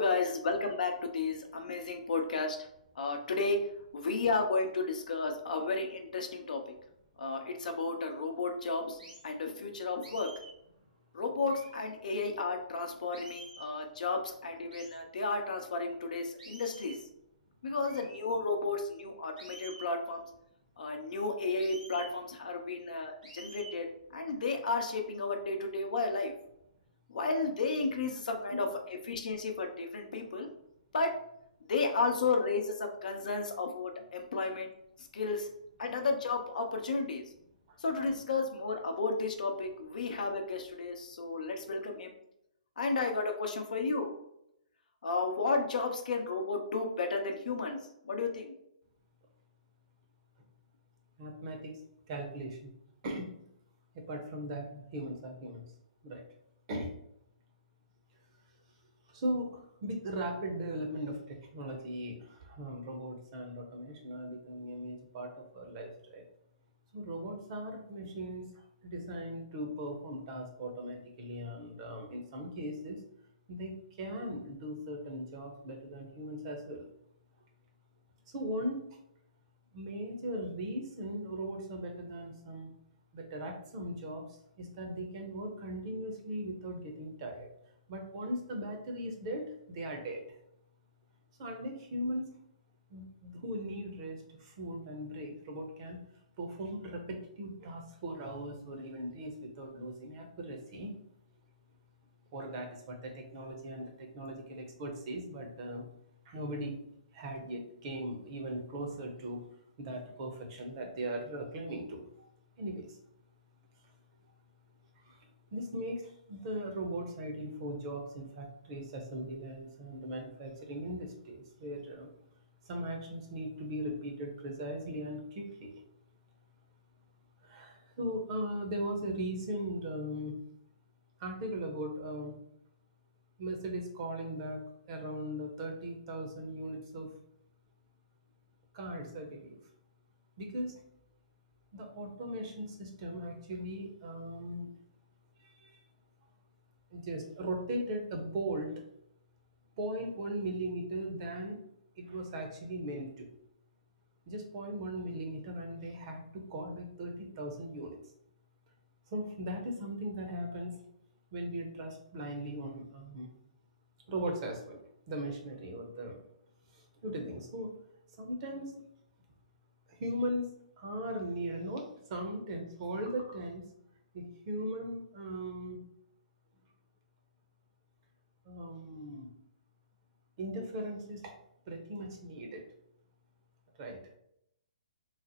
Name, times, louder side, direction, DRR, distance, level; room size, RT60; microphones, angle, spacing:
voice 1, 0.0-2.7 3.0-3.6 3.9-6.7 7.2-10.3 11.1-17.0 17.6-20.3 20.8-23.9 24.1-26.3 27.1-30.5 30.9-31.1 31.7-34.7 35.1-35.5 35.8-37.2 37.8-42.2 42.8-44.1 45.0-47.8 48.0-48.5, left 3 dB, 70° left, 4 dB, 0.7 m, -33 dB
sound 1, 9.0-9.3 10.0-10.6 11.5-11.9 13.1-13.7 14.7-15.0 16.4-17.0 17.8-18.2 19.4-19.9 21.6-22.2 23.2-23.8, right 2 dB, 75° right, 1.4 m, -50 dB
voice 2, 51.2-51.7 52.1-52.7 53.0-53.4 53.9-55.7 56.0-56.2 56.7-57.0 59.1-66.2 66.9-68.5 68.8-73.0 73.5-76.9 78.3-78.9 79.7-82.7 83.1-87.5 87.9-90.2 91.4-92.3 92.9-96.0 96.4-101.0 102.3-105.9 106.2-106.8 107.1-109.4 109.8-112.3 112.6-113.0 115.0-115.2 115.5-122.1 122.6-125.7 127.4-130.4 131.2-132.4 133.4-134.6 134.9-137.1 138.7-139.6 140.4-140.8 141.7-144.7 145.4-145.8 146.9-148.7 149.8-151.6 152.0-153.3 154.3-158.0 159.1-160.8 161.3-163.3 164.1-166.2 166.7-167.7 168.2-168.7 169.9-170.5 170.8-173.7 174.1-175.8 178.4-179.3 180.4-181.3 181.7-182.6 183.8-184.0, right 1 dB, 45° right, 2 dB, 0.9 m, -39 dB
3.2 x 2.0 x 4.0 m, 0.75 s
hypercardioid pair, 135°, 4 cm